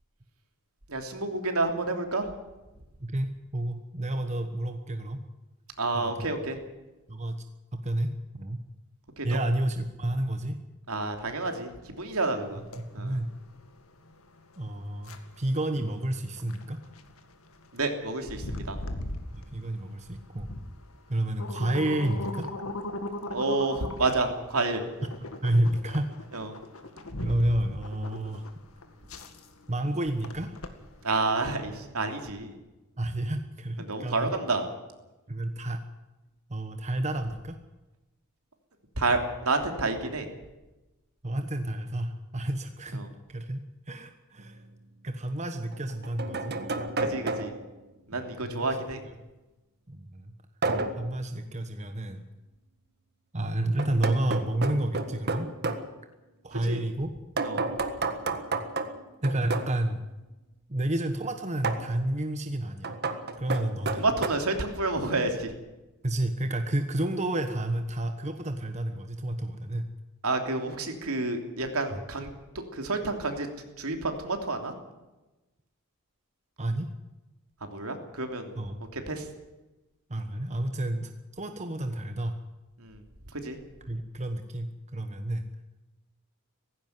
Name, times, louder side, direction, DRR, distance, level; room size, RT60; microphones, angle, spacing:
voice 1, 0.9-2.3 5.8-6.6 9.2-9.4 10.9-11.7 12.0-12.6 12.9-13.2 17.7-18.8 23.3-24.8 26.3-26.5 31.0-32.5 33.8-34.7 39.0-40.3 42.9-43.1 47.0-47.5 48.1-49.0 56.5-56.8 57.4-57.6 64.0-65.5 70.2-72.3 72.5-73.5 73.8-74.7 77.6-78.6 78.9-79.2 82.8-83.0 83.3-83.6, right 3 dB, 75° right, 5 dB, 3.1 m, -29 dB
voice 2, 3.0-5.2 5.9-6.3 7.1-7.4 7.7-8.6 9.2-10.6 12.7-13.3 14.6-16.8 19.3-20.5 21.1-22.5 25.4-26.1 26.4-26.5 27.2-28.4 29.7-30.5 33.0-34.3 35.3-35.8 36.5-37.6 41.2-44.6 45.0-46.6 48.1-48.8 49.9-50.3 50.9-52.2 53.3-55.5 56.4-57.1 59.2-60.0 60.7-62.9 63.4-64.1 66.0-69.9 71.9-72.0 76.6-76.9 78.5-78.8 80.1-82.3 83.8-85.4, right 1 dB, 30° right, 7 dB, 1.2 m, -30 dB
sound 1, 12.5-31.3, left 1 dB, 70° left, 2.1 m, -40 dB
sound 2, 44.4-44.5 45.7-47.7 50.6-51.1 53.8-55.9 57.4-59.8 61.6-61.9 62.8-64.3, right 3 dB, 50° right, 1.6 m, -31 dB
17.5 x 15.5 x 9.5 m, 1.1 s
head